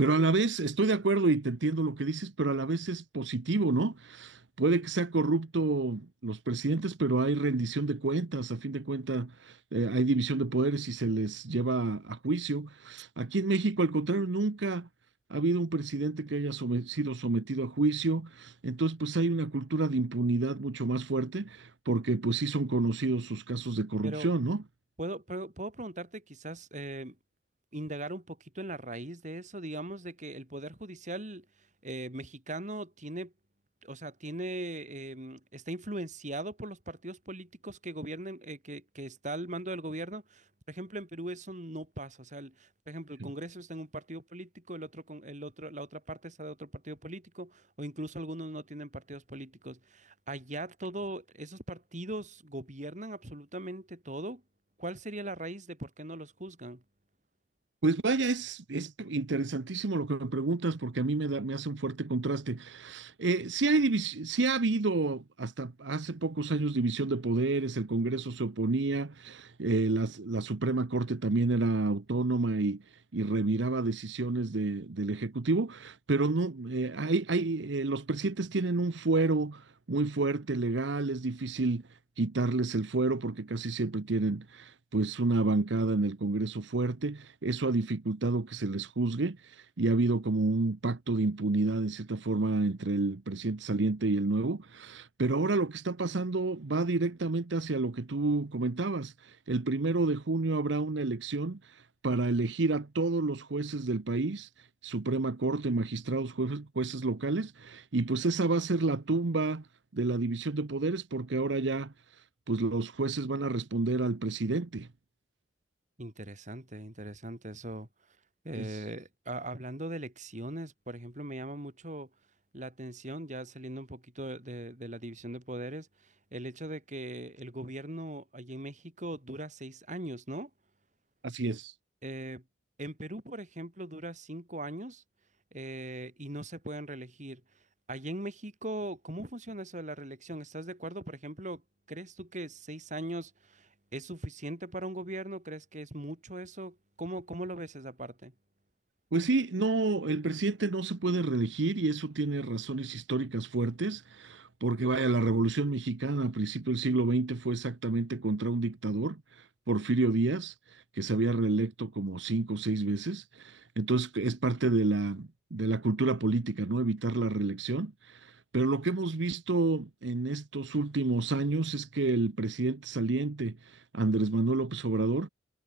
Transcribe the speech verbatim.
Pero a la vez estoy de acuerdo y te entiendo lo que dices, pero a la vez es positivo, ¿no? Puede que sea corrupto los presidentes, pero hay rendición de cuentas, a fin de cuentas eh, hay división de poderes y se les lleva a, a juicio. Aquí en México, al contrario, nunca ha habido un presidente que haya somet- sido sometido a juicio, entonces pues hay una cultura de impunidad mucho más fuerte, porque pues sí son conocidos sus casos de Pero corrupción, ¿no? puedo, pero puedo preguntarte quizás eh, indagar un poquito en la raíz de eso, digamos, de que el Poder Judicial eh, mexicano tiene, o sea, tiene, em, está influenciado por los partidos políticos que gobiernen, eh, que, que está al mando del gobierno. Por ejemplo, en Perú eso no pasa. O sea, el- por ejemplo, el Congreso está en un partido político, el otro, con- el otro, la otra parte está de otro partido político, o incluso algunos no tienen partidos políticos. Allá todo, esos partidos gobiernan absolutamente todo. ¿Cuál sería la raíz de por qué no los juzgan? Pues vaya, es, es interesantísimo lo que me preguntas, porque a mí me da, me hace un fuerte contraste. Eh, sí hay divis- sí ha habido hasta hace pocos años división de poderes, el Congreso se oponía, eh, las- la, Suprema Corte también era autónoma y, y reviraba decisiones de- del Ejecutivo, pero no, eh, hay, hay, eh, los presidentes tienen un fuero muy fuerte legal, es difícil quitarles el fuero porque casi siempre tienen pues una bancada en el Congreso fuerte, eso ha dificultado que se les juzgue y ha habido como un pacto de impunidad en cierta forma entre el presidente saliente y el nuevo. Pero ahora lo que está pasando va directamente hacia lo que tú comentabas. El primero de junio habrá una elección para elegir a todos los jueces del país, Suprema Corte, magistrados, jueces, jueces locales, y pues esa va a ser la tumba de la división de poderes porque ahora ya pues los jueces van a responder al presidente. Interesante, interesante eso. Es, Eh, a- hablando de elecciones, por ejemplo, me llama mucho la atención, ya saliendo un poquito de, de- de la división de poderes, el hecho de que el gobierno allí en México dura seis años, ¿no? así es. Eh, en Perú, por ejemplo, dura cinco años eh, y no se pueden reelegir. Allá en México, ¿cómo funciona eso de la reelección? ¿Estás de acuerdo? Por ejemplo, ¿crees tú que seis años es suficiente para un gobierno? ¿Crees que es mucho eso? ¿Cómo, cómo lo ves esa parte? Pues sí, no, el presidente no se puede reelegir y eso tiene razones históricas fuertes, porque vaya, la Revolución Mexicana a principios del siglo veinte fue exactamente contra un dictador, Porfirio Díaz, que se había reelecto como cinco o seis veces. Entonces es parte de la, de la cultura política, ¿no? Evitar la reelección. Pero lo que hemos visto en estos últimos años es que el presidente saliente, Andrés Manuel López Obrador,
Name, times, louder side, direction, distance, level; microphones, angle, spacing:
voice 1, 0.0-14.9 15.3-24.6 43.2-43.3 57.8-109.7 109.9-114.9 118.5-118.9 131.2-131.7 149.1-175.3, right 3 dB, 75° right, 0.9 m, -29 dB
voice 2, 25.0-27.2 27.7-31.5 31.8-33.3 33.8-54.4 54.8-56.8 116.0-117.9 118.4-122.1 122.5-130.5 132.0-132.4 132.8-135.0 135.5-137.4 137.9-141.6 141.9-148.3, right 1 dB, 40° right, 5.4 m, -40 dB
head